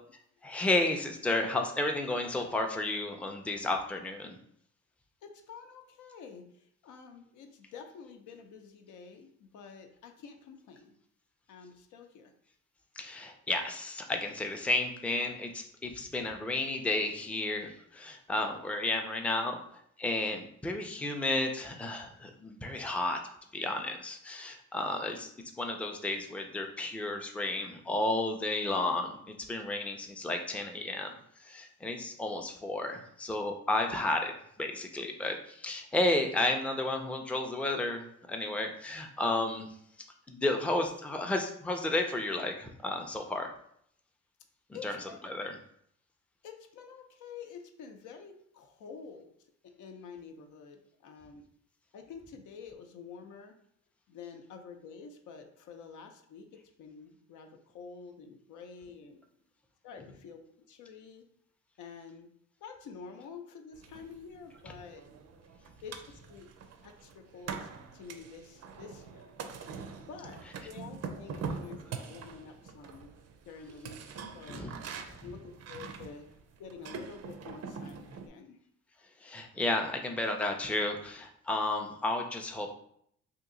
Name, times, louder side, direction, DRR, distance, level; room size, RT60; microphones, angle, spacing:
voice 1, 0.4-4.4 13.0-19.6 20.0-25.3 25.6-34.3 34.6-39.7 40.3-43.5 44.7-44.9 45.2-45.6 74.5-74.7 79.2-82.7, left 2 dB, 5° left, 3 dB, 0.4 m, -32 dB
voice 2, 5.2-10.9 11.5-12.3 40.4-40.7 44.7-45.2 46.4-49.3 49.6-51.4 51.9-53.5 54.1-59.2 59.8-61.2 61.8-62.3 62.6-65.0 65.8-66.5 66.8-69.3 70.1-73.1 73.4-74.0 74.3-74.6 75.2-76.3 76.6-78.6, left 5 dB, 80° left, 5 dB, 0.6 m, -48 dB
sound 1, 63.7-78.3, right 5 dB, 60° right, 0.5 m, -44 dB
2.9 x 2.6 x 3.7 m, 0.68 s
cardioid pair, 90°, 30 cm